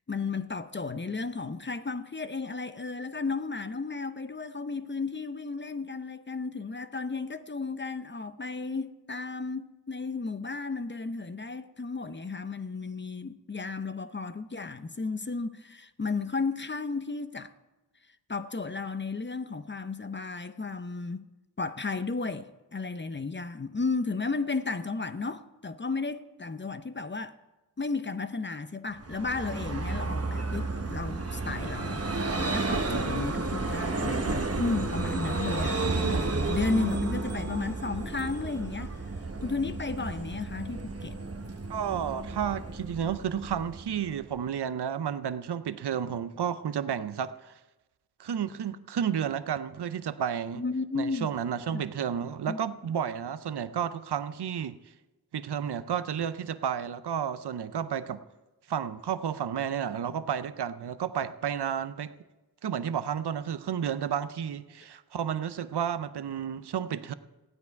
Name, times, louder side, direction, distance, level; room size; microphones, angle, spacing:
voice 1, 0.1-17.5 18.3-21.3 21.6-27.4 27.8-32.0 32.4-38.9 39.4-41.2 50.5-51.3 51.7-51.8 52.5-52.6, left 4 dB, 30° left, 0.6 m, -33 dB
Vehicle, 29.0-44.4, right 3 dB, 35° right, 1.0 m, -32 dB
voice 2, 41.7-47.5 48.2-50.6 50.9-54.8 55.3-58.2 58.7-62.1 62.6-67.1, right 8 dB, 80° right, 0.6 m, -31 dB
15.5 x 9.6 x 4.6 m
wide cardioid pair, 50°, 39 cm